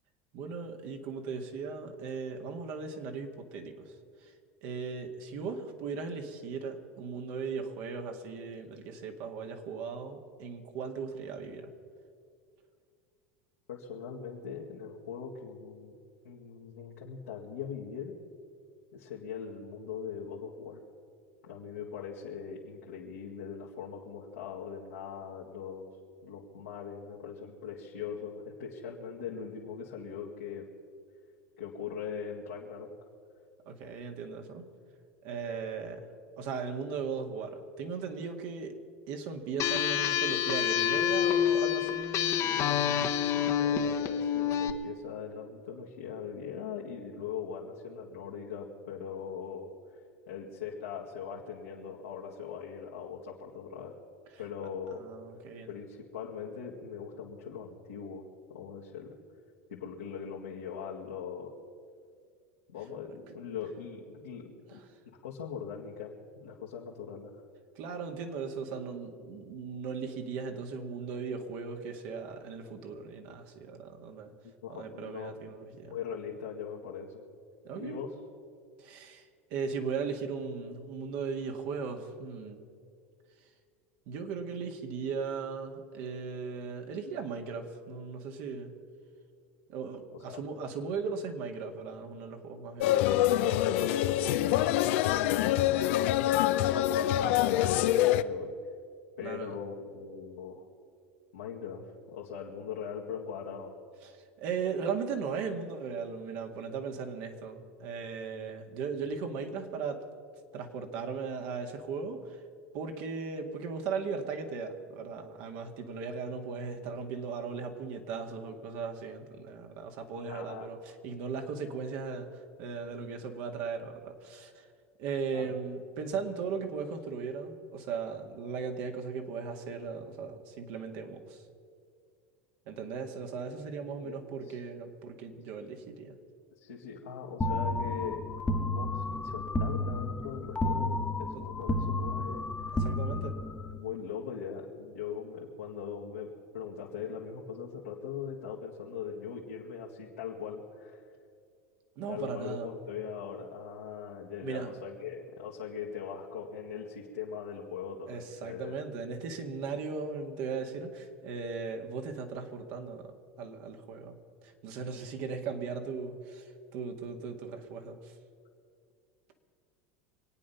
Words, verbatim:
Bueno, y como te decía, eh, vamos a hablar de escenarios hipotéticos. Eh, si vos pudieras elegir un mundo de videojuegos así del que sepas o hayas jugado, ¿en cuál te gustaría vivir? Personalmente, en el juego que mm, me encantaría vivir sería el mundo de God of War. A mí me parece increíble de la forma como está ordenada, los, los mares me parecen preciosos, especialmente el último que salió que, que ocurre en Ragnarok. Ok, entiendo eso. Eh, o sea, el mundo de God of War. Tengo entendido que eso empieza en la mitología griega o algo así. No sé si estoy, si empieza en la mitología griega y luego van hacia la nórdica, pero él se está, se va extendiendo, ahora se va a ir a otra parte otra vez. Ah, Pero ah, ok. principalmente me gusta mucho lo antiguo, vamos a decirlo. Tipo lo, lo, lo medieval, lo, vamos a decir, lo- l- l- las cosas orgánicas, las cosas naturales. Claro, entiendo eso. O sea, no, no elegirías entonces un mundo de videojuegos que sea en el futuro ni nada así, ¿verdad? Donde, donde No, predomina la no, tecnología. muy realista ya me parece. Ok. ¿Y vos? Eh, si pudiera elegir un, un mundo de videojuegos, hmm, yo creo que elegiría. Eh, elegiría Minecraft. No, no sé si. o- O sea, asumo, asumo que conoces Minecraft, ¿verdad? Uno de los juegos más vendidos de, de toda la historia. ¿cuál es el escenario hipotético? Claro. Pero Minecraft, o sea, el mundo real, pero cuadrado. Eh, realmente no es el mundo real, mira, ponete a pensar en esto. Eh, yo, yo elijo Minecraft para transportarme a ese juego porque, porque me gusta la libertad que te da, ¿verdad? Además, tipo, en la vida real no puedes estar rompiendo árboles a puñetazos o cosas así, ¿entendés? ¿Verdad? O sea, puedes, ¿verdad? Ah, Pero ignora las consecuencias de, de- de lo que eso pueda traer, ¿verdad? claro. Eh, pensar en todo lo que puedes construir, ¿no? O sea, la cantidad de cosas que puedes hacer, ¿no? O sea, simplemente vos. ¿Entendés? O sea, eso sería más o menos porque, porque yo elegiría. Sí, sí. Ah, o sea que vos insertarte adentro del juego, eso me parece muy, Exactamente. muy loco ya. Yo me- cuando me preguntaste la misma cosa hace rato, estaba pensando de yo irme así tal cual, No, tal para cual como nada. estoy ahora. Ah, ya, ya. Mira, O sea que, o sea que te vas con- en el sistema del juego también. Eh, exactamente. En este escenario, te voy a decir, eh, vos te estás transportando al, al juego. Entonces, no sé si quieres cambiar tu, tu, tu, tu, tu respuesta.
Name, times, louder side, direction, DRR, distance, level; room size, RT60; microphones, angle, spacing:
voice 1, 0.3-3.9 4.2-4.3 4.6-11.7 33.7-34.6 35.2-36.1 36.4-38.7 39.1-43.5 55.0-55.7 64.7-64.8 67.8-74.3 74.7-76.0 77.6-78.0 78.8-82.6 84.1-88.7 89.7-94.2 99.2-99.6 104.0-110.0 110.5-112.4 112.7-124.7 125.0-131.4 132.7-136.2 141.3-141.4 142.8-143.4 152.0-152.7 154.4-154.7 158.1-163.1 163.4-164.2 164.4-168.1, right 5 dB, 65° right, 4 dB, 2.0 m, -38 dB
voice 2, 13.7-16.0 16.2-18.2 18.9-20.8 21.4-25.9 26.2-30.7 31.6-32.9 43.6-49.7 50.3-54.0 54.4-55.1 55.7-59.2 59.7-61.5 62.7-67.3 74.4-75.5 75.9-77.2 77.7-78.1 90.3-90.4 94.8-98.6 99.2-100.6 101.3-103.7 120.3-120.7 125.3-125.5 134.0-134.6 136.6-138.2 138.6-142.8 143.8-151.0 152.1-158.8, left 7 dB, 85° left, -5 dB, 2.1 m, -41 dB
sound 1, 39.6-44.7, left 9 dB, 50° left, 1.1 m, -28 dB
sound 2, 92.8-98.2, left 13 dB, 70° left, 0.6 m, -25 dB
sound 3, 137.4-143.8, left 2 dB, 15° left, 1.3 m, -32 dB
25.0 x 9.1 x 5.7 m, 2.3 s
hypercardioid pair, 90°, 7 cm